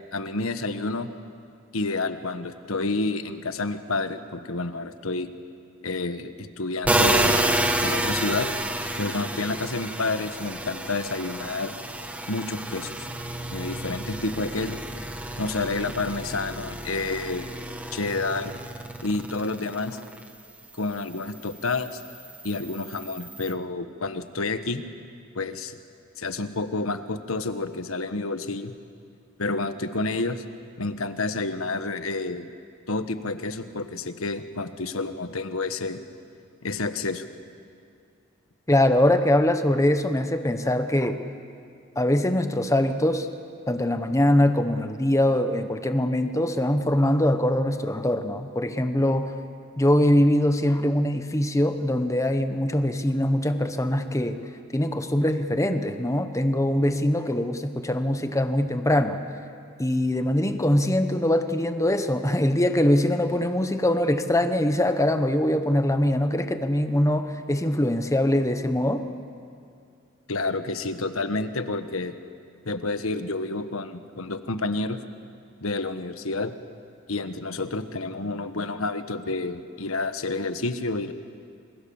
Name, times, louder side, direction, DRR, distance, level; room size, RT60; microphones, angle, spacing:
voice 1, 0.1-1.1 1.7-5.3 5.8-7.4 7.8-8.5 9.0-11.8 12.3-13.1 13.5-14.8 15.4-17.5 17.9-18.6 19.0-20.0 20.7-22.0 22.4-24.8 25.3-25.8 26.2-28.7 29.4-30.4 30.8-32.5 32.9-36.0 36.6-37.2 70.3-72.1 72.6-75.0 75.6-76.5 77.1-81.1, left 3 dB, 75° left, 9 dB, 1.4 m, -29 dB
sound 1, 6.8-20.2 20.6-23.5, right 1 dB, 5° right, 1.5 m, -29 dB
voice 2, 38.7-41.2 42.0-43.3 43.7-49.3 49.8-54.4 54.7-59.2 59.8-69.0, left 1 dB, 15° left, 8 dB, 1.2 m, -22 dB
28.5 x 27.0 x 7.2 m, 2.4 s
head